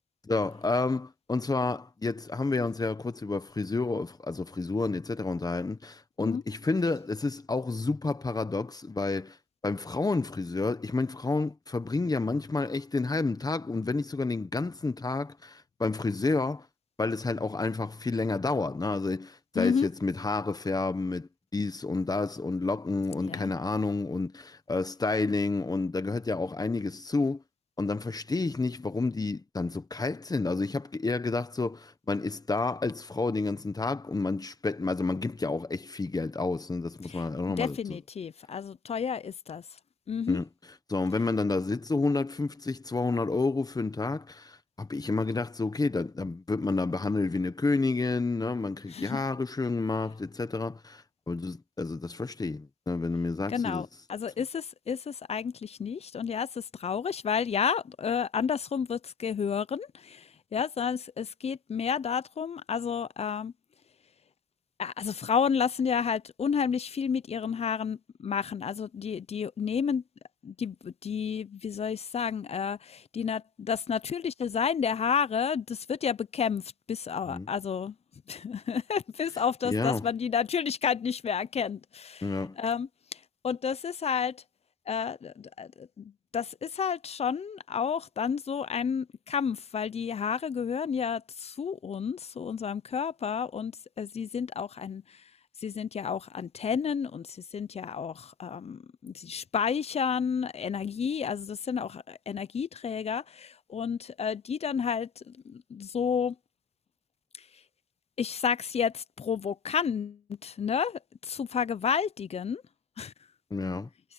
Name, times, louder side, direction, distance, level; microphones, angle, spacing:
voice 1, 0.2-9.4 9.6-16.7 17.0-27.4 27.8-38.0 40.3-40.4 40.9-53.9 77.3-77.5 79.6-80.0 82.2-82.6 113.5-113.9, left 3 dB, 35° left, 1.2 m, -30 dB
voice 2, 19.6-19.9 23.2-23.5 37.1-39.6 40.1-40.4 48.9-49.2 53.5-63.5 64.8-70.0 70.4-77.9 78.3-82.3 82.6-84.4 84.9-95.2 95.6-106.3 107.4-107.5 108.2-112.6 113.0-113.1, left 7 dB, 75° left, 0.6 m, -31 dB
wide cardioid pair, 100°, 11 cm